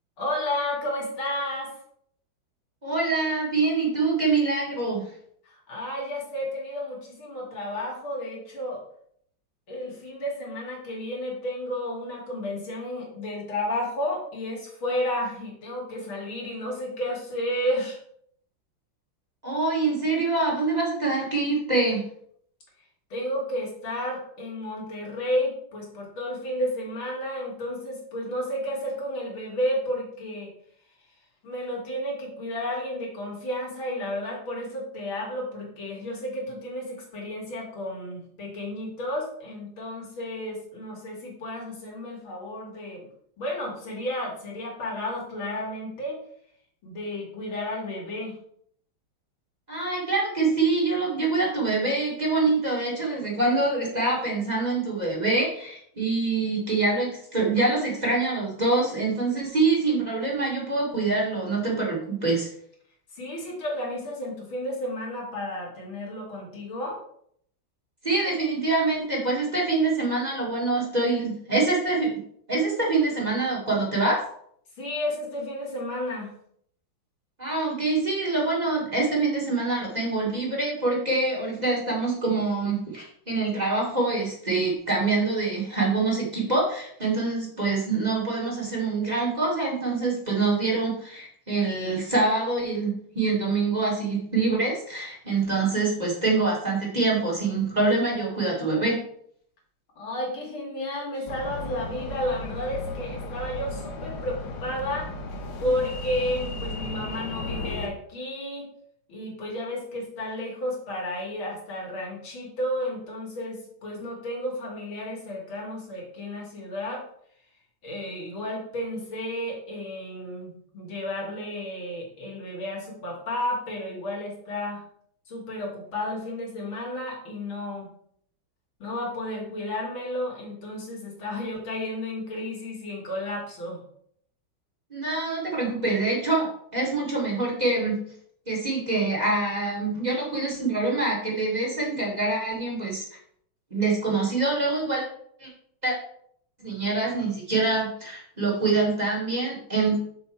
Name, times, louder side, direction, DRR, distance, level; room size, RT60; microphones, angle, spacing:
voice 1, 0.2-1.7 5.4-8.8 9.7-18.0 23.1-30.5 31.4-43.1 43.4-46.2 46.8-48.4 63.1-67.0 74.8-76.3 100.0-105.2 105.6-108.7 109.1-117.0 117.8-124.8 125.3-127.9 128.8-133.8, left 1 dB, 90° left, -2 dB, 3.2 m, -32 dB
voice 2, 2.8-5.1 19.4-22.0 49.7-62.5 68.0-72.2 72.5-74.2 77.4-99.0 134.9-136.5 136.7-138.0 138.5-143.0 143.7-145.0 145.4-145.5 145.8-145.9 146.6-150.0, right 3 dB, 20° right, -4 dB, 2.4 m, -25 dB
sound 1, 101.3-107.9, left 2 dB, 60° left, 1.5 m, -35 dB
6.8 x 6.2 x 4.4 m, 0.66 s
omnidirectional pair, 2.2 m